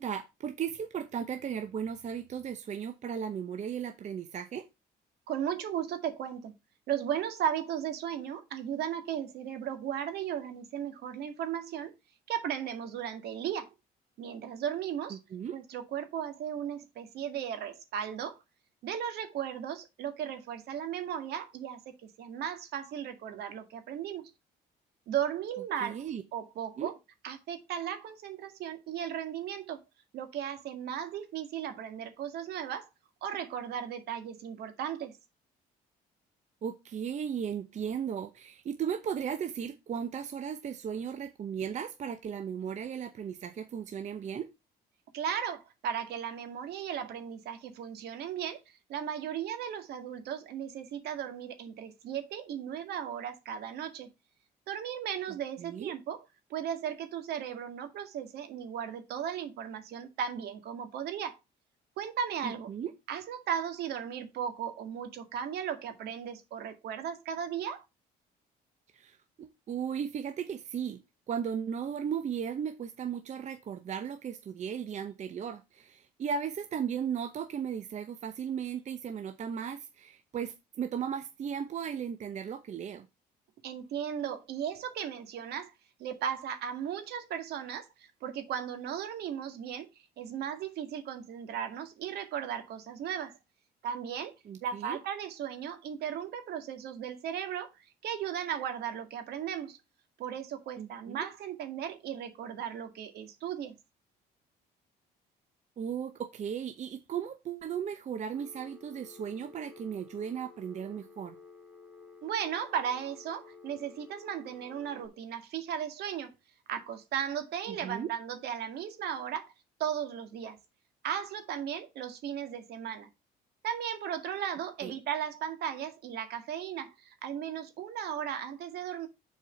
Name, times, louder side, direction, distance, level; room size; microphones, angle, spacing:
voice 1, 0.0-4.6 15.1-15.6 25.8-26.2 26.8-26.9 36.6-44.5 55.6-55.9 62.4-62.9 68.9-71.0 71.3-83.1 94.5-95.0 100.8-101.2 105.8-111.3 117.7-118.1 124.8-124.9, right 8 dB, 45° right, 0.9 m, -36 dB
voice 2, 5.3-6.5 6.9-11.9 12.3-13.7 14.2-15.2 15.5-18.4 18.8-24.3 25.1-26.0 26.3-27.0 27.2-29.8 30.1-32.9 33.2-35.2 45.1-48.6 48.9-54.1 54.7-56.2 56.5-61.4 62.0-62.7 63.1-67.9 83.6-85.7 86.0-89.9 90.2-93.3 93.8-94.3 94.6-97.7 98.0-99.8 100.2-103.7 112.2-116.3 116.7-119.5 119.8-120.6 121.0-123.1 123.6-129.1, right 9 dB, 75° right, 2.0 m, -36 dB
Telephone, 108.3-115.1, left 4 dB, ahead, 2.0 m, -53 dB
7.2 x 4.7 x 5.8 m
cardioid pair, 110°, 17 cm